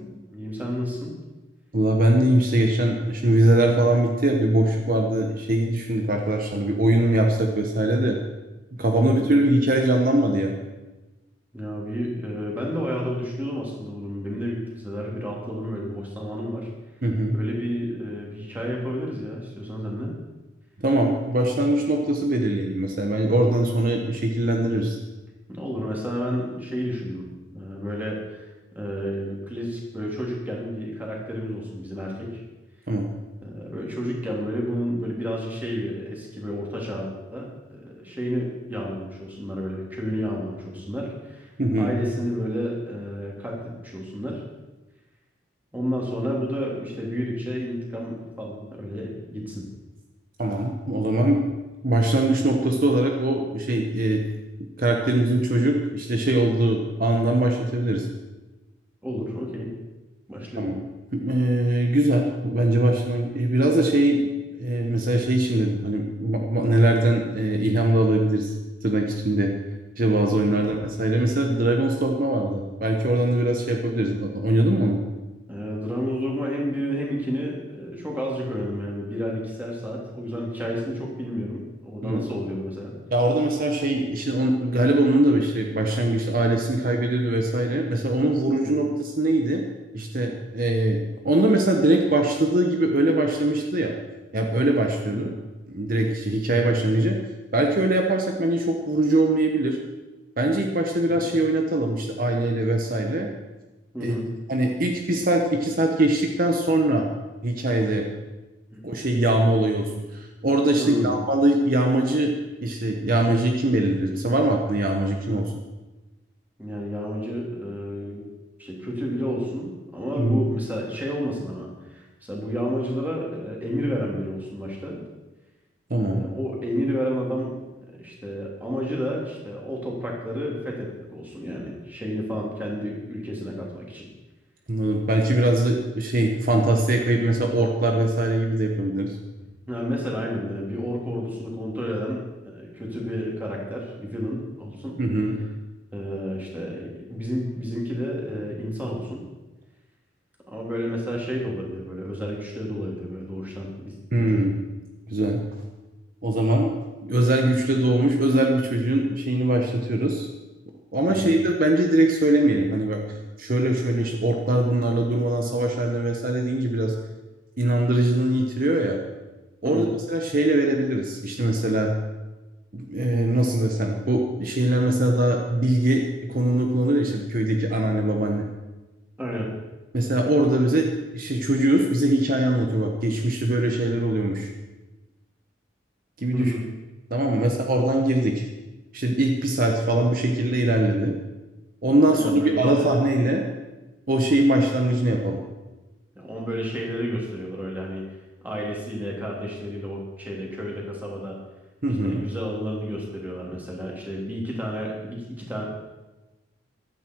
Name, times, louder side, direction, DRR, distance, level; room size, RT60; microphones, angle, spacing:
voice 1, 0.3-1.1 9.0-9.3 11.5-16.7 17.3-20.1 25.5-28.4 28.7-32.4 33.4-41.5 41.8-44.4 45.7-49.7 59.0-59.7 60.3-60.7 70.3-70.5 75.5-83.0 88.6-88.8 95.1-95.3 101.2-101.3 103.9-104.3 108.7-108.8 110.8-111.1 116.6-118.3 118.6-125.0 126.0-127.6 128.0-134.1 139.7-145.0 145.9-149.2 150.5-154.5 161.1-161.3 169.6-169.9 179.2-179.5 186.3-186.6 192.1-192.9 196.1-198.1 198.4-201.4 202.0-205.6, equal, 10° right, -2 dB, 3.2 m, -31 dB
voice 2, 1.7-8.2 8.8-10.5 17.0-17.4 20.8-25.0 32.9-33.1 41.6-41.9 50.4-51.5 51.8-54.2 54.6-58.1 60.6-60.8 61.1-68.5 68.8-69.5 70.0-75.0 82.0-82.2 83.1-89.6 89.9-93.9 94.3-95.3 95.7-97.2 97.5-99.8 100.4-103.3 104.0-104.1 104.5-107.1 107.4-108.1 108.8-112.3 112.6-115.5 120.2-120.4 125.9-126.2 134.7-139.2 145.0-145.4 154.1-154.6 155.1-155.4 156.2-160.3 160.9-163.0 163.4-166.9 167.6-169.0 169.6-171.9 172.7-176.0 176.3-178.5 179.9-184.5 186.2-186.5 187.1-188.5 188.9-191.1 191.8-193.4 194.1-195.4 201.8-202.2, right 1 dB, 50° right, 3 dB, 1.2 m, -22 dB
15.5 x 12.5 x 4.7 m, 1.1 s
head